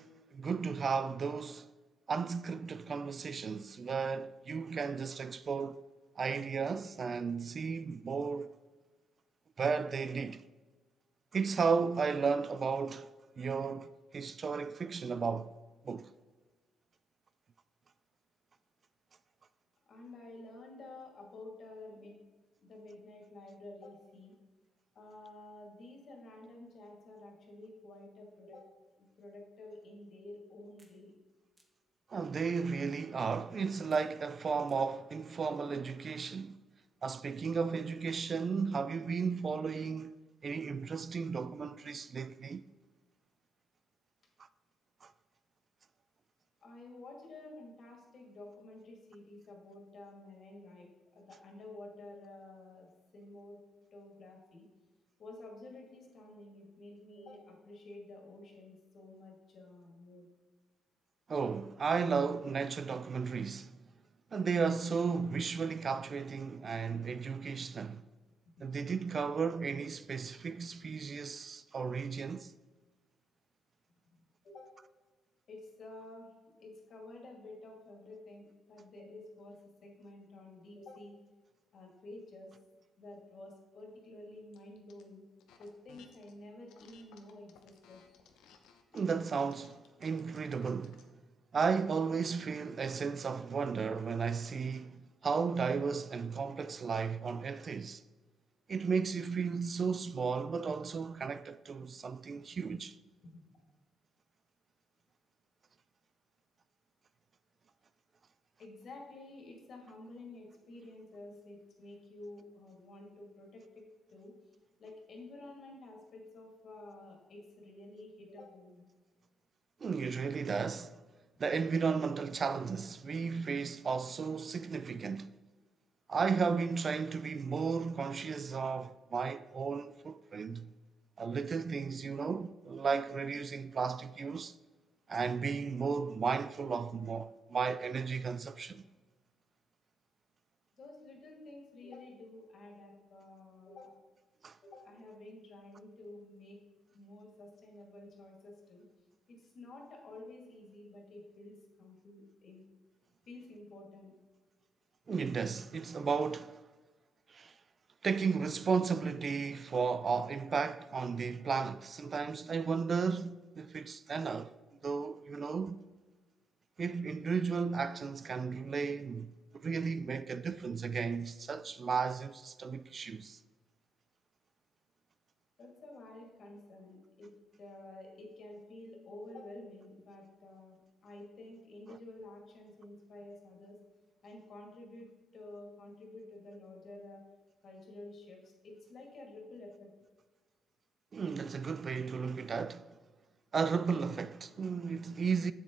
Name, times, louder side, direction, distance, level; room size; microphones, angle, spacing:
voice 1, 0.0-1.7 2.1-5.8 6.2-8.5 9.6-10.4 11.3-13.1 13.4-15.5 15.8-16.1 32.1-36.6 37.0-40.2 40.4-42.6 45.0-45.1 61.3-63.8 64.3-68.0 68.6-72.5 88.9-91.1 91.5-98.0 98.7-102.9 119.8-120.9 121.4-125.3 126.1-130.7 131.2-134.5 135.1-138.8 144.4-144.6 155.1-156.6 157.3-157.5 158.0-164.5 164.8-165.8 166.8-173.4 191.1-192.9 193.5-195.5, right 5 dB, 45° right, 0.3 m, -34 dB
voice 2, 19.9-22.2 22.6-24.3 24.9-28.7 29.0-31.1 46.6-52.9 53.1-53.6 53.9-54.7 55.2-60.3 74.1-74.7 75.5-76.3 76.6-81.2 81.7-82.6 83.0-85.3 85.6-88.0 103.2-103.6 108.6-113.8 114.1-114.3 114.8-118.8 132.2-132.3 140.7-143.9 144.6-146.6 146.9-148.9 149.3-152.7 153.3-154.1 175.6-180.8 181.0-183.8 184.2-187.2 187.6-189.9, left 2 dB, 55° left, 2.2 m, -51 dB
sound 1, 30.8-31.0 31.6-31.7 32.3-32.8 33.9-34.1 34.7-34.8 35.4-35.9, equal, 20° right, 1.2 m, -60 dB
sound 2, 84.5-85.0 85.4-86.3 86.7-91.1, left 7 dB, 90° left, 0.8 m, -61 dB
7.5 x 7.3 x 3.8 m
cardioid pair, 90°, 0 cm